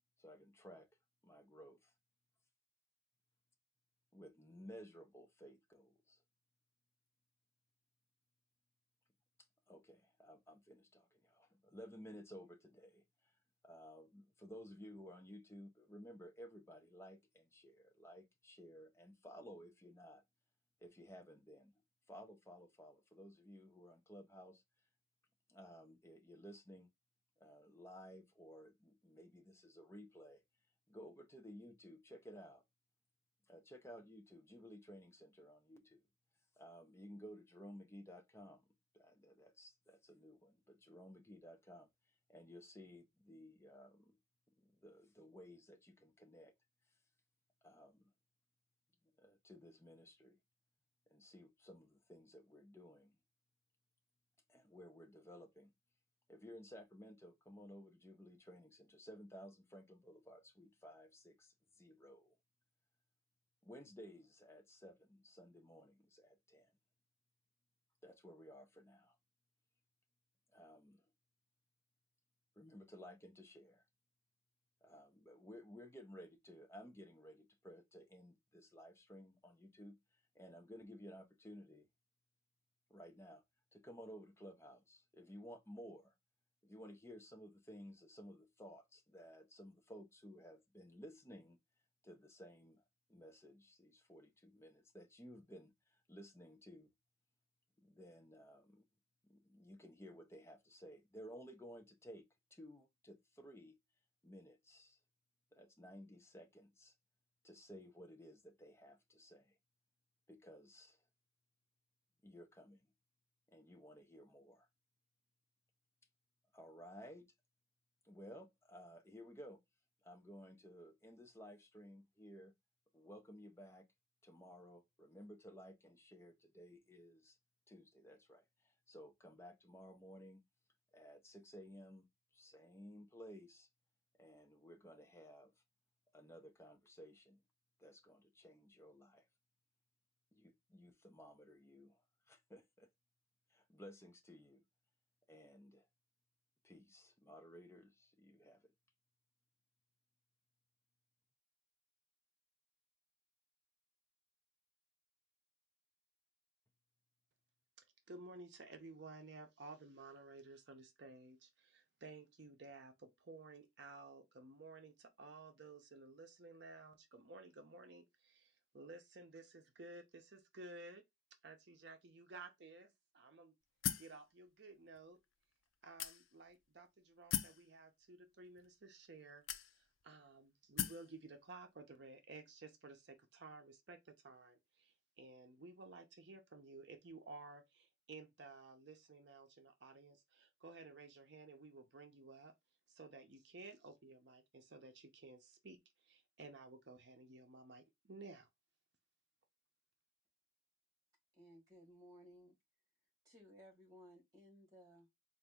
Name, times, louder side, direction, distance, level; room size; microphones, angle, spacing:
voice 1, 0.2-0.9 1.2-1.9 4.1-6.2 9.7-13.3 13.6-20.2 20.8-21.7 22.1-24.6 25.5-26.9 27.4-30.4 30.9-32.6 33.5-36.0 36.6-38.6 38.9-41.9 42.3-44.2 44.5-46.5 47.6-48.1 49.2-50.4 51.1-53.2 54.5-55.7 56.3-62.4 63.6-66.7 68.0-69.2 70.5-71.1 72.6-73.8 74.8-80.0 80.3-81.9 82.9-83.4 83.7-86.1 86.6-91.6 92.0-92.8 93.1-96.9 97.8-98.8 99.2-102.2 102.5-103.8 104.2-105.0 105.5-106.9 107.4-109.6 110.3-111.0 112.2-112.9 113.5-114.7 116.5-117.3 118.0-119.6 120.0-122.5 122.9-123.9 124.2-127.4 127.7-130.4 130.9-133.7 134.2-135.5 136.1-137.4 137.8-139.3 140.3-142.9 143.5-144.6 145.3-145.9 146.6-148.7, equal, 15° left, 0.6 m, -57 dB
voice 2, 157.8-171.0 171.4-173.5 174.0-175.2 175.8-179.4 179.7-192.5 192.9-198.5, right 3 dB, 55° right, 0.7 m, -55 dB
sound 1, 173.8-174.2 175.0-175.1 176.0-176.5 177.3-177.6 178.6-178.7 179.5-180.0 180.8-181.1, left 9 dB, 80° left, 0.5 m, -39 dB
voice 3, 201.3-202.5 203.2-205.2, equal, 20° right, 2.3 m, -61 dB
4.0 x 2.6 x 3.5 m
head